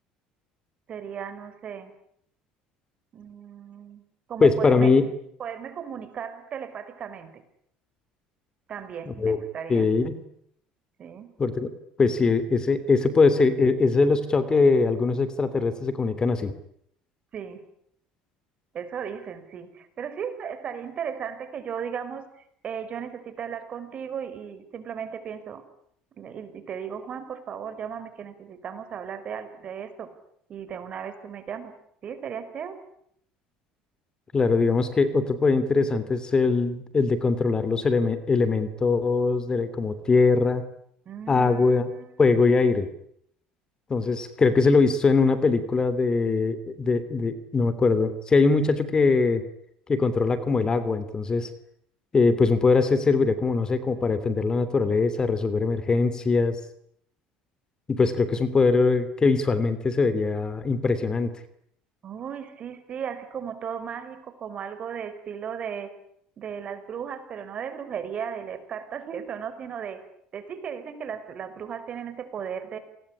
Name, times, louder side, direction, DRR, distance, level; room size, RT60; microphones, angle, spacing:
voice 1, 0.9-1.9 3.1-4.0 4.3-4.9 5.4-7.4 8.7-9.9 11.0-11.3 17.3-17.6 18.7-25.6 26.1-30.1 30.5-31.7 32.0-32.8 41.1-42.4 62.0-65.9 66.4-70.0 70.3-72.8, right 7 dB, 40° right, 11 dB, 5.3 m, -36 dB
voice 2, 4.4-5.1 9.1-9.4 9.7-10.2 11.4-11.7 12.0-16.5 34.3-40.6 41.3-41.9 42.2-42.9 43.9-49.4 49.9-51.5 52.1-56.6 57.9-61.3, left 4 dB, 25° left, 14 dB, 3.0 m, -22 dB
28.5 x 20.5 x 9.9 m, 0.71 s
cardioid pair, 115°, 3 cm